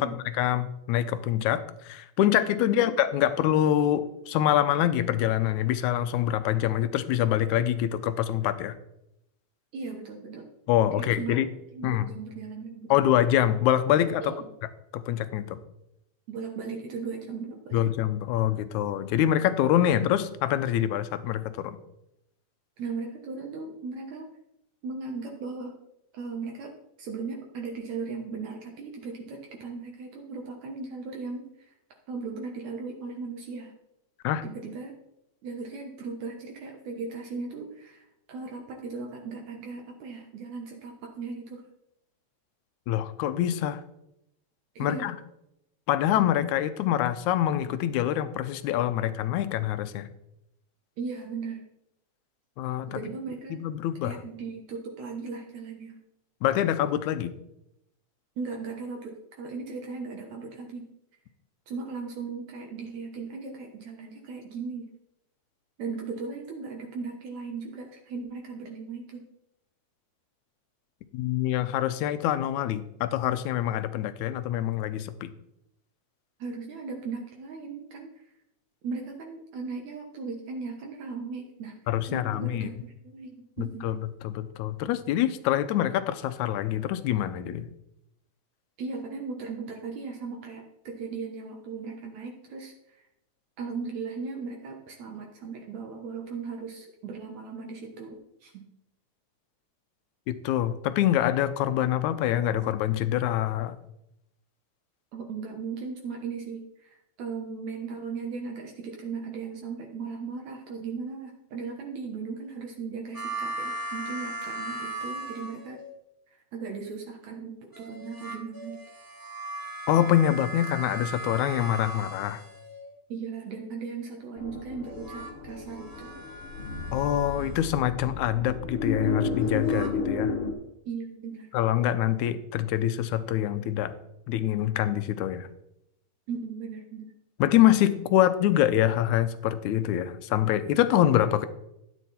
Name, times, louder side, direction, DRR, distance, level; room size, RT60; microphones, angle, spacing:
voice 1, 0.0-8.8 10.7-11.5 11.8-12.1 12.9-14.3 14.9-15.6 17.7-21.8 34.2-34.4 42.9-43.8 44.8-45.2 45.9-50.1 52.6-52.9 53.6-54.2 56.4-57.3 71.1-75.3 81.9-82.7 83.6-84.0 84.2-87.7 100.3-103.8 119.9-122.4 126.9-130.4 131.5-133.9 134.3-135.5 137.4-141.5, left 12 dB, 80° left, 12 dB, 2.1 m, -25 dB
voice 2, 9.7-10.4 11.0-11.4 11.7-13.1 14.2-14.5 16.3-17.8 22.8-24.3 24.8-25.8 26.1-26.7 27.0-31.7 32.1-33.7 34.4-34.9 35.4-41.6 44.8-45.1 51.0-51.6 52.9-53.6 54.0-55.9 58.4-60.9 61.7-64.9 65.8-69.3 76.4-78.2 78.8-81.7 82.0-84.0 88.8-93.0 93.6-98.7 105.1-115.8 116.3-118.8 123.1-126.1 130.9-131.5 136.3-137.1, right 4 dB, 70° right, 1 dB, 2.6 m, -37 dB
sound 1, 113.1-116.0 117.7-122.9 124.8-127.7 129.4-129.9, right 2 dB, 35° right, 0.3 m, -38 dB
sound 2, 124.4-130.5, left 4 dB, 55° left, 1.8 m, -32 dB
14.0 x 9.2 x 4.3 m, 0.84 s
omnidirectional pair, 3.4 m